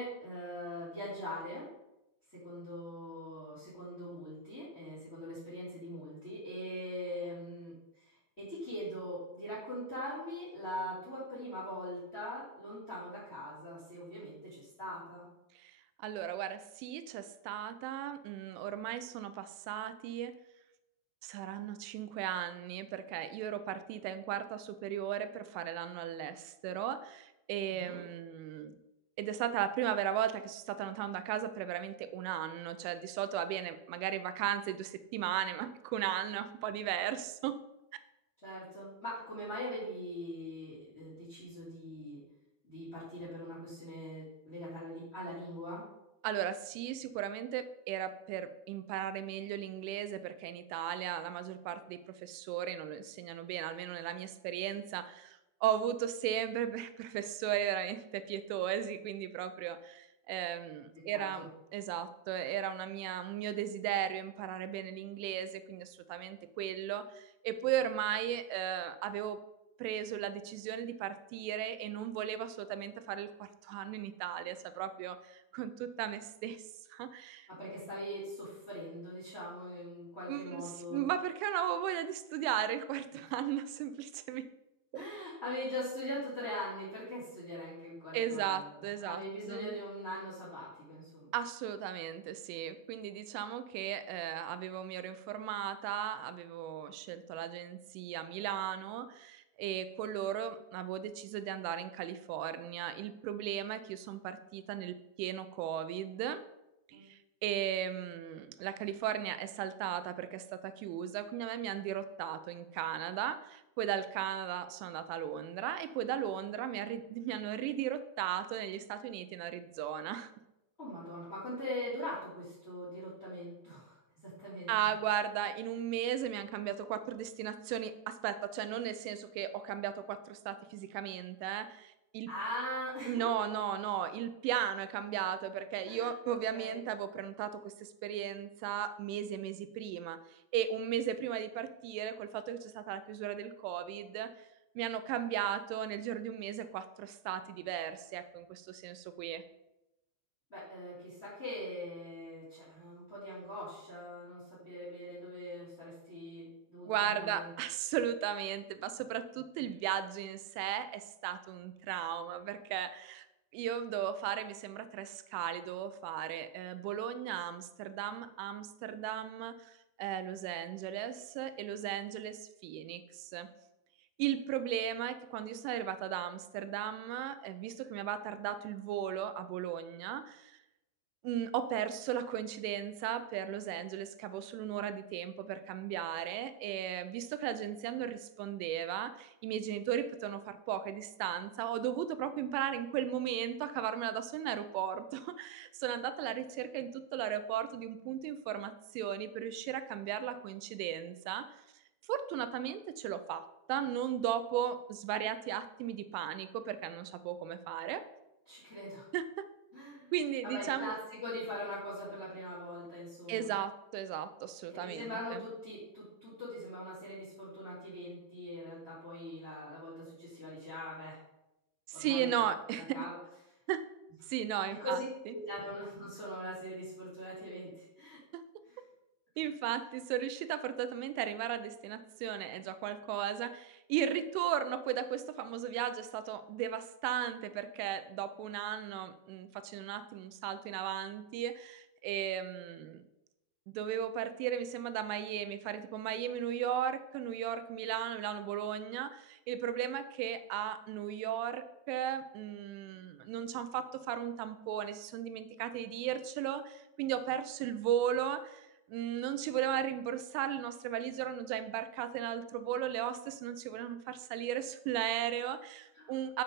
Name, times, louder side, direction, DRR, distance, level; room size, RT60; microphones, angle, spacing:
voice 1, 0.0-1.7 2.3-15.3 27.7-28.0 38.4-42.2 42.6-45.9 61.1-61.5 77.5-81.0 84.9-91.3 106.9-107.0 120.8-124.7 132.3-133.3 135.8-136.8 150.5-157.5 207.5-207.6 208.5-209.1 209.7-210.1 210.4-213.5 214.7-221.2 221.9-223.2 224.7-225.0 225.3-228.2 228.7-228.8 265.9-266.1, left 1 dB, 15° left, -10 dB, 2.4 m, -42 dB
voice 2, 15.6-20.3 21.2-28.8 29.2-37.6 46.2-69.4 69.8-76.6 76.9-77.5 80.3-80.6 80.9-84.5 84.9-85.0 88.1-89.8 91.3-106.4 106.9-120.3 124.7-132.3 133.1-144.5 144.8-149.4 156.9-163.3 163.5-169.7 170.0-173.5 174.2-180.5 181.2-201.5 202.1-203.4 203.7-208.0 209.1-209.3 210.1-210.9 213.3-215.4 221.9-222.8 223.7-223.9 224.3-225.0 225.3-225.4 228.3-228.5 229.4-243.0 243.7-266.4, right 10 dB, 85° right, 12 dB, 3.0 m, -36 dB
7.3 x 5.5 x 5.1 m, 0.90 s
omnidirectional pair, 5.6 m